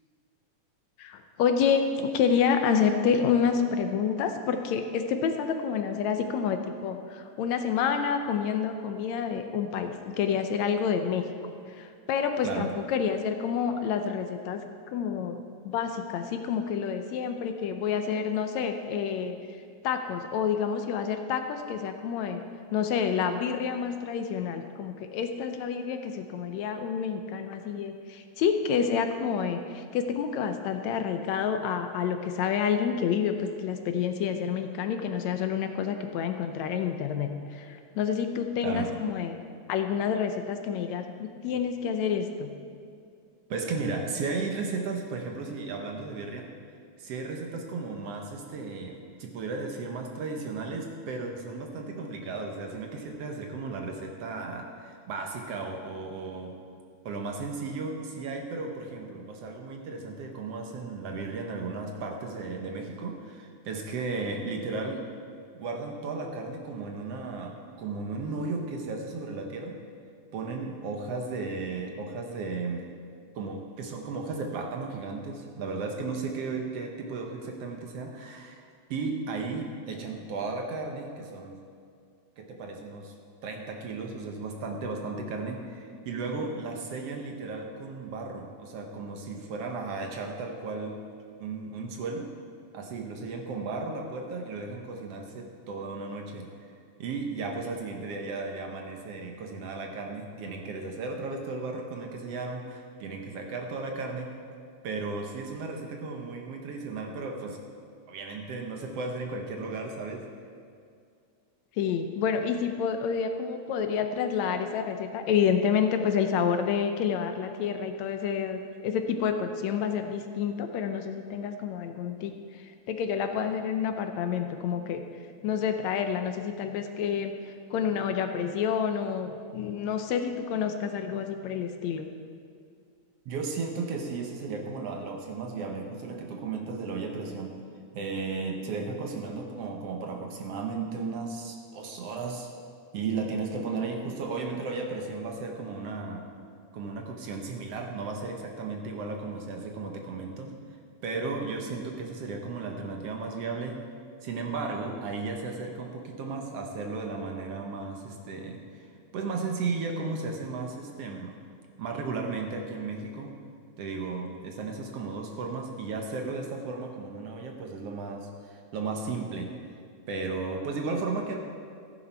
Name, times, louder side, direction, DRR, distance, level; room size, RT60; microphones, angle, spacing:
voice 1, 1.0-11.2 11.7-14.6 14.9-19.4 19.8-22.4 22.7-39.4 39.7-42.5 111.8-125.0 125.4-132.1, left 7 dB, 75° left, 7 dB, 2.0 m, -28 dB
voice 2, 12.4-12.8 38.6-39.0 41.5-41.6 43.5-46.5 47.0-56.6 57.1-65.1 65.5-69.8 70.3-72.9 73.4-78.6 78.9-81.6 82.4-83.1 83.4-91.0 91.4-92.3 92.7-96.5 97.0-104.4 104.8-107.6 108.1-110.3 112.4-112.5 133.3-137.6 137.9-142.5 142.9-146.3 146.7-150.6 151.0-153.8 154.2-161.4 161.8-163.4 163.8-169.6 170.1-171.4, right 4 dB, 65° right, 3 dB, 1.8 m, -35 dB
15.0 x 10.5 x 4.4 m, 2.3 s
omnidirectional pair, 3.3 m